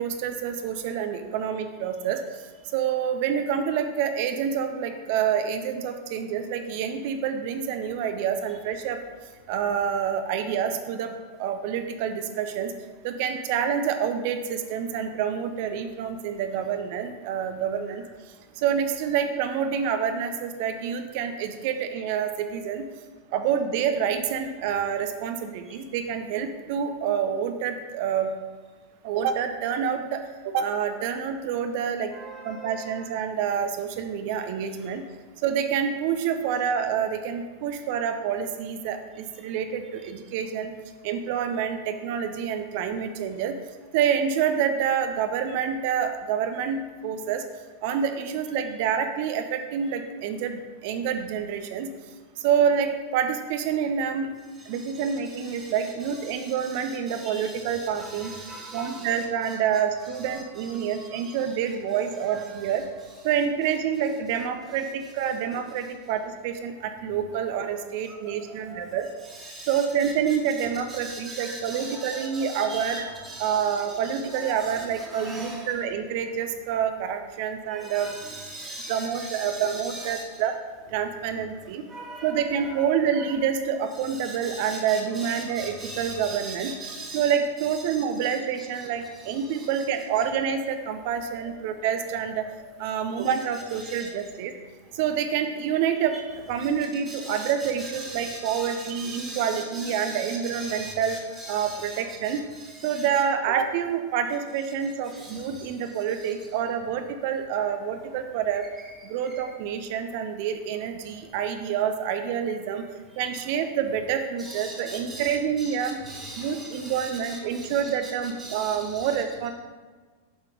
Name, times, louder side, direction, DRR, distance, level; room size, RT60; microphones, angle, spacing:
voice 1, 0.0-2.2 2.7-9.0 9.5-11.1 11.4-12.7 13.0-18.0 18.6-22.8 23.3-28.3 29.0-32.1 32.4-35.0 35.4-40.7 41.0-43.6 43.9-47.4 47.8-51.9 52.4-54.3 54.7-58.3 58.7-62.8 63.2-69.1 69.7-73.0 73.4-78.1 78.9-80.5 80.9-81.8 82.2-86.7 87.1-92.4 92.8-94.5 94.9-96.1 96.5-101.2 101.5-102.4 102.8-108.7 109.0-112.8 113.2-116.0 116.4-119.5, right 8 dB, 50° right, 7 dB, 0.6 m, -27 dB
voice 2, 32.1-33.0 54.7-55.7 56.3-59.5 60.5-61.3 62.3-62.7 67.5-67.6 68.1-68.2 68.4-69.0 69.3-75.7 77.7-80.2 81.9-82.4 82.7-82.9 84.0-87.4 87.9-88.9 89.5-89.7 90.2-90.3 91.4-91.6 93.8-94.1 97.1-103.0 105.1-105.6 106.2-106.3 107.6-107.7 109.3-109.5 114.4-118.1 118.4-119.2, right 2 dB, 15° right, -1 dB, 1.7 m, -41 dB
7.8 x 5.6 x 3.5 m, 1.4 s
figure-of-eight pair, 90°, 0 cm